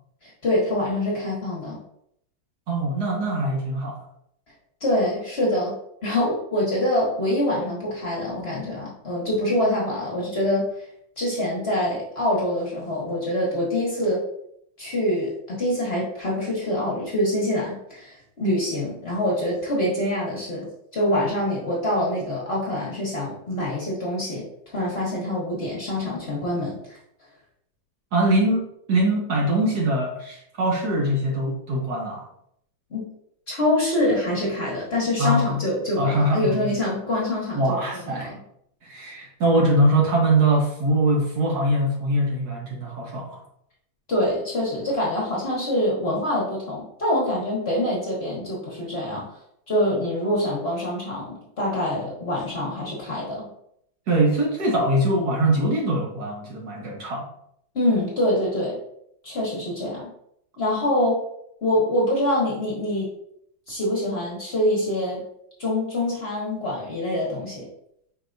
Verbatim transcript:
对，它晚上是开放的。哦，那那还挺好的。对，是的。然后我觉得唯一晚上不开的，我感觉啊，嗯、就不是渥太华了。我就觉得之前在澳洲的时候，我觉得我第一次去，呃，第一次还还不是去的澳洲，去的新西兰旅行。然后我觉得特别惊讶的是，就晚上你我到了那个奥克兰是想买一些东西，突然发现它五点商场全关门。啊，连连买东西的超市这些都都关了啊。超市还是开的，但是商场啊，就就啊，关了。那有时候商场就，你想逛商场就哇塞，很忙。那我只能说他们的服务服务行业的从业人员真的好爽啊。对，确实，就感觉好像是文化的不同，但我感觉北美这边就不是这样。就你如果想逛商场，大概晚上还是开的。对，最最早也就晚上九点左右关，我觉得蛮正常。嗯，对对对，确实是这样。然后我我不知道你你你喜不喜欢吃一些中中餐馆一类的东西。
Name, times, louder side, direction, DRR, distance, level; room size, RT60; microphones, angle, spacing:
voice 1, 0.2-1.8 4.8-5.7 6.0-10.8 11.2-14.2 14.8-27.0 32.9-33.1 33.5-37.8 38.1-38.3 44.1-49.3 49.7-53.5 57.7-58.8 59.2-60.1 60.6-61.2 61.6-63.1 63.7-65.2 65.6-67.7, left 1 dB, 40° left, -4 dB, 1.1 m, -25 dB
voice 2, 2.7-4.0 28.1-32.2 35.2-35.6 36.0-36.7 37.6-38.4 38.8-43.4 54.1-57.3, right 1 dB, 60° right, -2 dB, 1.3 m, -22 dB
5.3 x 3.8 x 2.6 m, 0.74 s
omnidirectional pair, 2.1 m